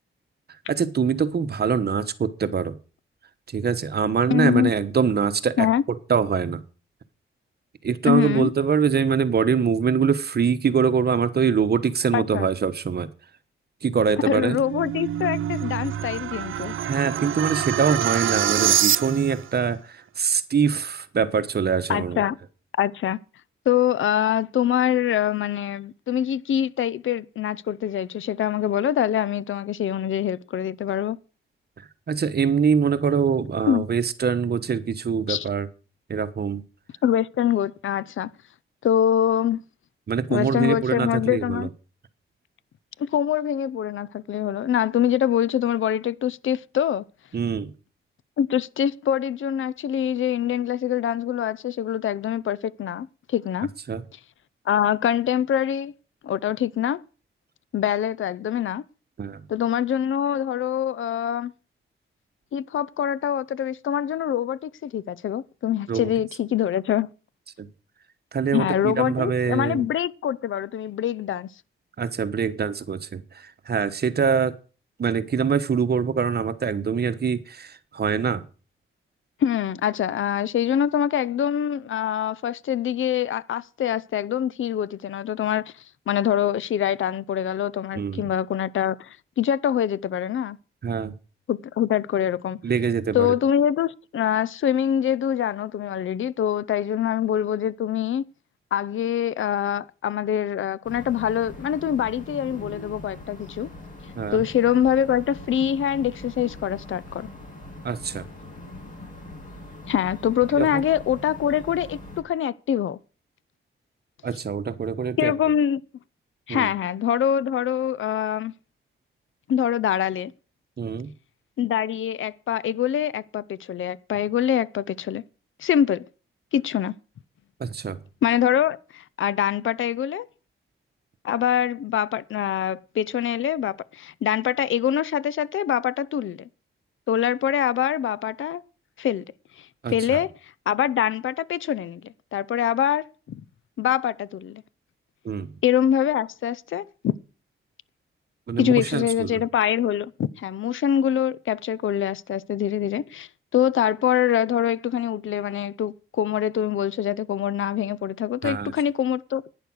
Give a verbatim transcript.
আচ্ছা, তুমি তো খুব ভালো নাচ করতে পারো, ঠিক আছে। আমার না হুম হুম। মানে একদম নাচটা এক হ্যাঁ। ফোঁটাও হয় না। একটু আমাকে হুম। বলতে পারবে যে আমি মানে বডির মুভমেন্ট গুলো ফ্রি কি করে করবো? আমার তো ওই রোবোটিক্স এর মতো আচ্ছা, হয় সব সময়। কি করা যেতে পারে? রোবোটিক্স তো একটা ডান্স স্টাইল কিন্তু। হ্যাঁ, কিন্তু মানে সেটাও হয় না, মানে ভীষণই একটা স্টিফ ব্যাপার চলে আসে আমার আচ্ছা মধ্যে। আচ্ছা। তো আহ, তোমার আহ, মানে তুমি কি কি টাইপের নাচ করতে চাইছো সেটা আমাকে বলো, তাহলে আমি তোমাকে সেই অনুযায়ী হেল্প করে দিতে পারবো। আচ্ছা, এমনি মনে করো ওয়েস্টার্ন গোছের কিছু ব্যাপার এরকম, ওয়েস্টার্ন গোছ, আচ্ছা। তো মানে কোমর ওয়েস্টার্ন ভেঙে পড়ে গোছের না মধ্যে থাকলেই তোমার হলো। কোমর ভেঙে পড়ে না থাকলে হলো না। তুমি যেটা বলছো তোমার বডিটা একটু স্টিফ, তো হুম। তো স্টিফ বডির জন্য অ্যাকচুয়ালি এই যে ইন্ডিয়ান ক্লাসিক্যাল ডান্স গুলো আছে সেগুলো তো একদমই পারফেক্ট না, ঠিক না। আচ্ছা। আহ কন্টেম্পোরারি, ওটাও ঠিক না। ব্যালে তো একদমই না। হ্যাঁ। তো তোমার জন্য ধরো আহ হিপ হপ করাটাও অতটা বেশি তোমার জন্য, রোবোটিক্সই ঠিক আছে গো, তুমি অ্যাকচুয়ালি রোবোটিক্স। ঠিকই ধরেছো। আচ্ছা, তাহলে ওটা হ্যাঁ, কিরম ভাবে? রোবোটিক্স মানে ব্রেক করতে পারো তুমি, ব্রেক ডান্স। আচ্ছা, ব্রেক ডান্স করছে। হ্যাঁ, সেটা মানে কিরম ভাবে শুরু করবো, কারণ আমার তো একদমই আর কি হয় না। হুম। আচ্ছা, আহ, সেই জন্য তোমাকে একদম ফার্স্টের দিকে আ- আস্তে আস্তে একদম ধীর গতিতে, নয়তো তোমার মানে ধরো শিরায় টান পড়ে গেল তোমার, হুম। কিংবা কোনো একটা কিছু একটা হয়ে যেতে পারে না, হ্যাঁ, হুট- হুটহাট করে এরকম। লেগে যেতে তো পারে। তুমি যেহেতু সুইমিং যেহেতু জানো তুমি অলরেডি, তো তাই জন্য আমি বলবো যে তুমি আগে আহ, আমাদের আহ, কোনো একটা ভালো, মানে তুমি বাড়িতেই, আমি বলে দেবো কয়েকটা কিছু, তো হ্যাঁ। সেরম ভাবে কয়েকটা ফ্রি হ্যান্ড এক্সারসাইজ করা স্টার্ট করো। আচ্ছা। হ্যাঁ, তো প্রথমে কিরকম? আগে ওটা করে করে একটুখানি অ্যাক্টিভ হও। আচ্ছা, ওটা করে করে একটু কিরকম? অ্যাক্টিভ। হুম। হ্যাঁ হ্যাঁ, ধরো ধরো আহ ধরো দাঁড়ালে, হুম। দাঁড়িয়ে এক পা এগোলে এক পা পেছলে, এক পা এগোলে এক পা পেছলে, সিম্পল, কিচ্ছু না। আচ্ছা। মানে ধরো আহ, ডান পাটা এগোলে, আবার বা পা আহ, পেছনে এলে বা পা- ডান পাটা এগোনোর সাথে সাথে বা পাটা তুললে, তোলার পরে আবার বা পাটা ফেললে, ফেলে আচ্ছা। আবার ডান পাটা পেছনে নিলে, তারপরে আবার বা পাটা তুললে, হুম। এরম ভাবে আস্তে আস্তে মানে কিছু মোশনস এক্সারসাইজ আছে, গুলো। এটা পায়ের হলো। হ্যাঁ, মোশন গুলো ক্যাপচার করলে আস্তে আস্তে ধীরে ধীরে। তো তারপর আহ, ধরো একটুখানি উঠলে, মানে একটু কোমরে তুমি বলছো যাতে কোমর না ভেঙে পড়ে থাকো, তো হ্যাঁ। একটুখানি কোমর তো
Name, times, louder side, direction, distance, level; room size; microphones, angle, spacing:
voice 1, 0.7-2.8 3.5-5.7 6.1-6.6 7.8-13.1 13.8-14.6 16.9-22.2 32.1-35.7 36.1-36.6 40.1-41.7 47.3-47.7 53.9-54.0 59.2-59.4 65.9-66.1 67.6-67.7 68.3-69.9 72.0-74.5 75.0-78.4 87.9-88.3 90.8-91.1 92.6-93.3 104.2-104.4 107.8-108.2 110.6-110.8 114.2-115.3 116.5-116.7 120.8-121.1 127.6-128.0 139.8-140.2 145.2-145.5 148.5-149.4 158.4-158.7, right 6 dB, 50° right, 1.2 m, -24 dB
voice 2, 4.3-4.7 5.6-5.8 8.0-8.5 12.1-12.5 14.2-16.7 21.9-22.4 22.8-23.2 23.7-31.2 33.6-33.8 35.3-35.5 37.0-38.3 38.8-39.6 40.3-41.7 43.0-47.0 48.4-53.7 54.7-55.9 56.2-57.0 57.7-58.8 59.5-61.5 62.5-67.1 68.5-71.5 79.4-85.7 86.1-90.6 91.5-92.6 93.1-98.3 98.7-103.7 104.3-107.3 109.9-113.0 115.2-115.8 116.5-118.5 119.5-120.3 121.6-125.2 125.6-126.0 126.5-126.9 128.2-130.3 131.2-136.4 137.1-138.6 139.0-139.2 139.6-140.3 140.7-143.4 143.8-144.6 145.6-147.1 148.6-159.4, left 10 dB, 70° left, 0.6 m, -24 dB
sound 1, 14.3-19.5, right 10 dB, 70° right, 0.6 m, -25 dB
sound 2, 100.8-112.2, left 1 dB, 40° left, 7.2 m, -42 dB
11.5 x 9.8 x 6.2 m
wide cardioid pair, 110°, 21 cm